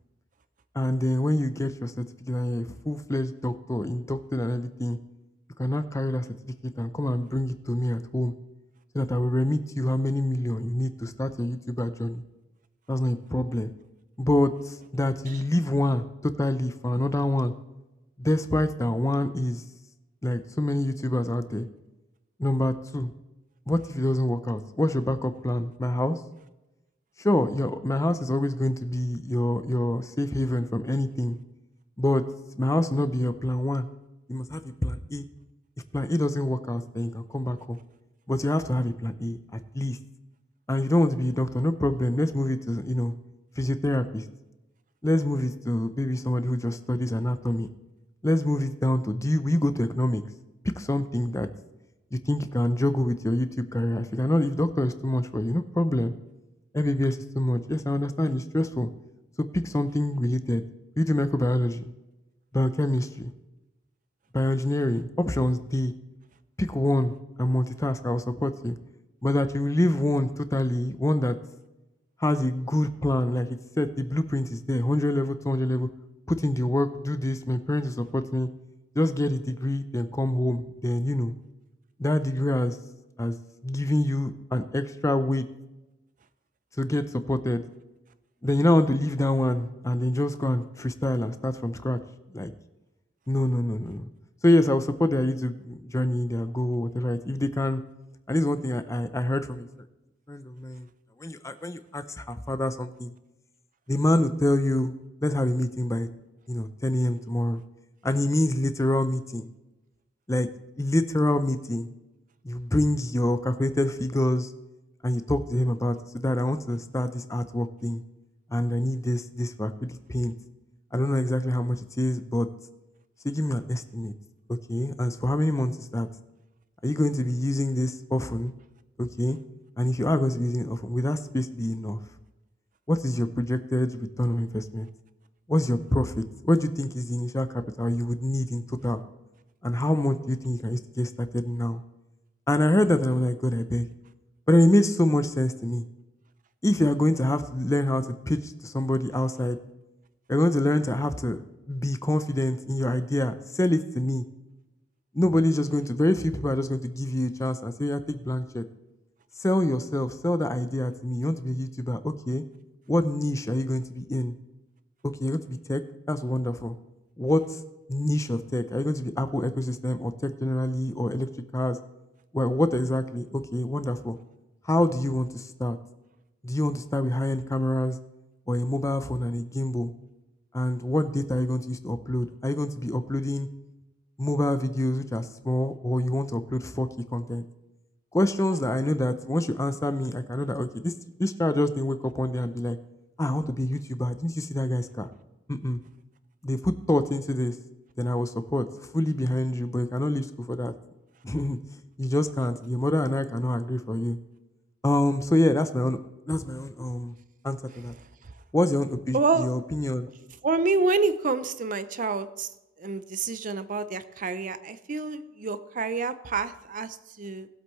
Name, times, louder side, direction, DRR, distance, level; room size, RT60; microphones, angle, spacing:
voice 1, 0.7-5.0 5.6-8.3 8.9-12.2 12.9-13.7 14.2-17.5 18.2-19.6 20.2-21.7 22.4-23.1 23.7-26.2 27.2-31.4 32.0-32.2 32.6-33.9 34.3-35.3 35.9-37.8 38.3-39.4 39.7-40.0 40.7-43.1 43.6-44.2 45.0-47.7 48.2-50.2 50.6-51.5 52.1-56.1 56.7-58.9 59.4-60.6 61.0-61.8 62.5-63.3 64.3-65.9 66.6-67.1 67.4-68.7 69.2-71.4 72.2-75.9 76.3-78.5 79.0-81.3 82.0-82.8 83.2-83.4 83.6-85.5 86.8-87.6 88.4-92.0 92.3-92.5 93.3-94.1 94.4-97.8 98.3-99.7 100.3-100.9 101.2-103.1 103.9-104.9 105.2-106.1 106.5-107.6 108.0-109.5 110.3-110.5 110.8-111.9 112.4-114.5 115.0-118.0 118.5-120.3 120.9-122.5 123.2-124.1 124.5-126.1 126.8-128.5 129.0-129.4 129.8-132.0 132.9-134.9 135.5-137.5 137.8-139.0 139.6-141.8 142.5-143.9 144.5-145.8 146.6-149.6 150.3-151.4 151.7-154.2 155.1-158.6 159.4-162.4 162.9-164.3 165.0-165.8 166.1-166.8 167.2-167.4 167.9-171.3 171.5-171.8 172.3-174.2 174.7-175.8 176.4-178.0 178.5-179.9 180.5-183.5 184.2-187.4 188.1-190.9 191.2-192.8 193.2-195.1 195.5-195.8 196.4-197.5 198.0-198.7 198.9-200.7 201.2-201.6 202.0-204.2 204.8-206.0 206.3-207.1 207.4-207.9 208.5-210.1, left 1 dB, 15° left, 11 dB, 0.5 m, -26 dB
voice 2, 209.1-209.5 210.4-212.5 212.8-217.5, right 3 dB, 40° right, 14 dB, 0.5 m, -27 dB
19.0 x 8.0 x 3.1 m, 1.0 s
head